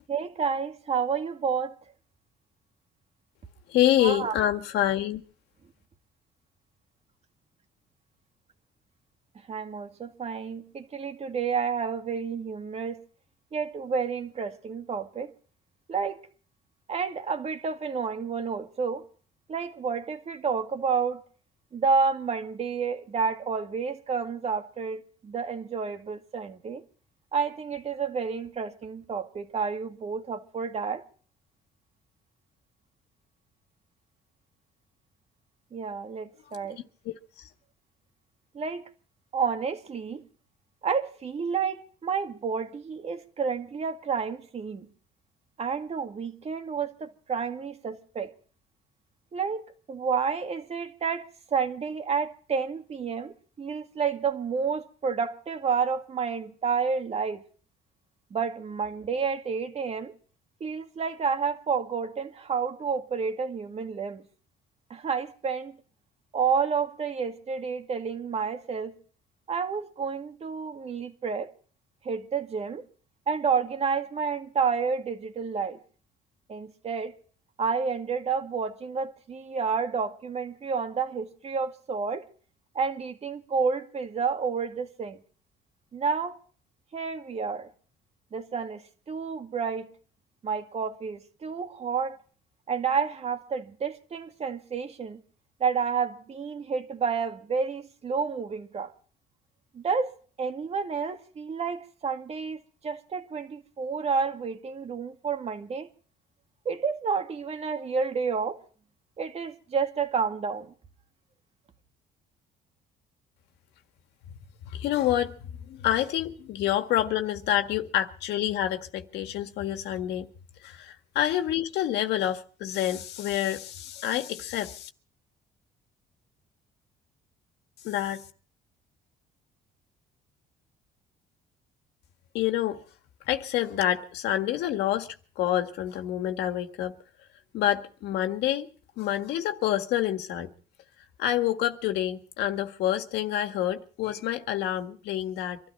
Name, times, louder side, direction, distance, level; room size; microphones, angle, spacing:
voice 1, 0.1-1.7 4.0-4.4 9.5-13.0 13.5-15.3 15.9-16.2 16.9-19.0 19.5-21.2 21.7-26.8 27.3-31.0 35.7-36.8 38.5-38.8 39.3-40.2 40.8-44.9 45.6-48.3 49.3-57.4 58.3-60.1 60.6-64.3 64.9-65.8 66.3-69.0 69.5-71.5 72.0-72.8 73.3-75.8 76.5-77.2 77.6-82.2 82.7-85.2 85.9-86.4 86.9-87.7 88.3-89.9 90.4-92.2 92.7-95.2 95.6-98.9 99.7-105.9 106.7-108.6 109.2-110.7, right 5 dB, 40° right, 2.1 m, -30 dB
voice 2, 3.7-5.2 37.1-37.2 114.3-114.4 114.7-115.4 115.7-120.3 120.6-124.6 127.8-128.2 132.3-132.8 133.3-136.9 137.5-138.7 139.0-140.5 141.2-145.6, left 12 dB, 80° left, 1.9 m, -27 dB
25.0 x 13.0 x 4.2 m
cardioid pair, 110°, 17 cm